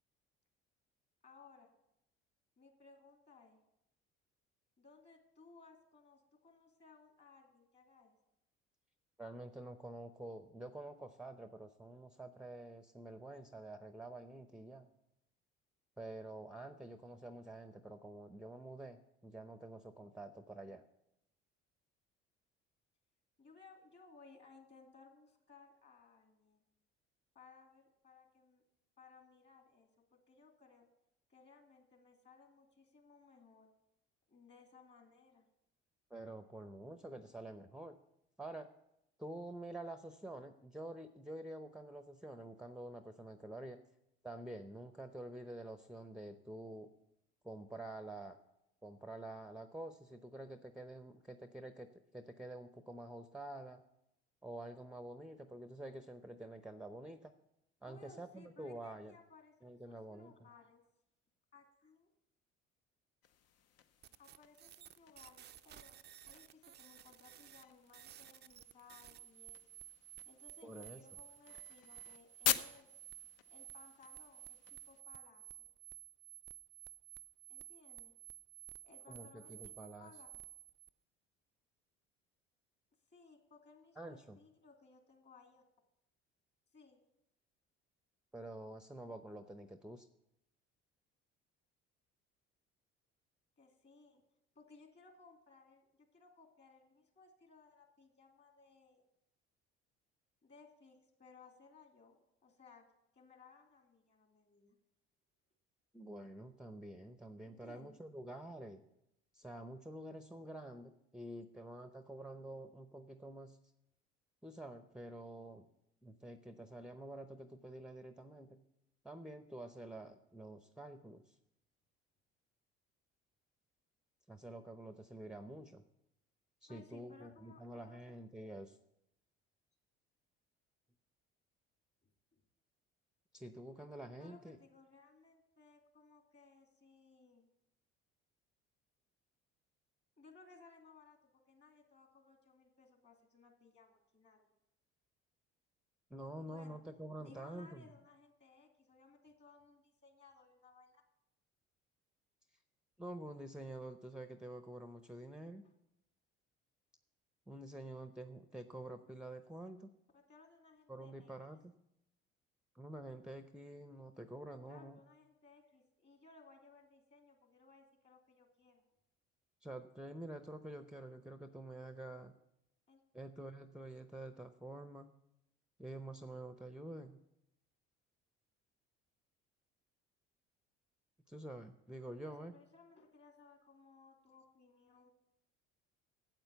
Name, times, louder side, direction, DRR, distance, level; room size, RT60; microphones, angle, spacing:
voice 1, 1.2-1.7 2.6-3.6 4.8-8.1 23.4-26.6 27.3-28.6 29.0-30.9 31.3-33.7 34.3-35.4 57.8-60.8 61.5-62.1 64.2-65.9 66.2-69.6 70.3-72.9 73.5-75.5 77.5-78.1 78.8-80.3 83.1-85.6 86.7-87.0 93.6-94.2 94.5-99.0 100.4-102.9 103.1-104.8 107.4-108.0 126.7-128.0 132.3-132.4 134.2-137.5 140.2-144.5 146.5-146.8 147.2-151.0 155.6-155.7 160.1-161.3 164.7-168.8 172.9-173.3 182.2-185.2, left 4 dB, 35° left, 3 dB, 2.7 m, -62 dB
voice 2, 9.2-14.9 16.0-20.8 36.1-38.0 38.4-38.7 39.2-43.8 44.2-46.9 47.4-48.4 48.8-51.9 52.1-53.8 54.4-57.3 57.8-59.1 59.6-60.3 70.6-71.0 79.1-80.1 84.0-84.4 88.3-90.1 105.9-108.8 109.3-113.6 114.4-115.7 116.0-118.6 119.0-121.4 124.3-125.8 126.6-128.8 133.3-134.6 146.1-147.9 153.0-155.6 157.5-159.9 160.9-161.7 162.7-165.0 169.6-172.3 173.1-175.1 175.8-177.2 181.3-182.5, right 1 dB, ahead, 9 dB, 0.7 m, -48 dB
sound 1, 63.2-75.0, left 9 dB, 55° left, 0.7 m, -45 dB
sound 2, 64.0-80.9, right 11 dB, 35° right, 0.4 m, -54 dB
8.8 x 8.1 x 6.9 m, 0.82 s
hypercardioid pair, 70°, 29 cm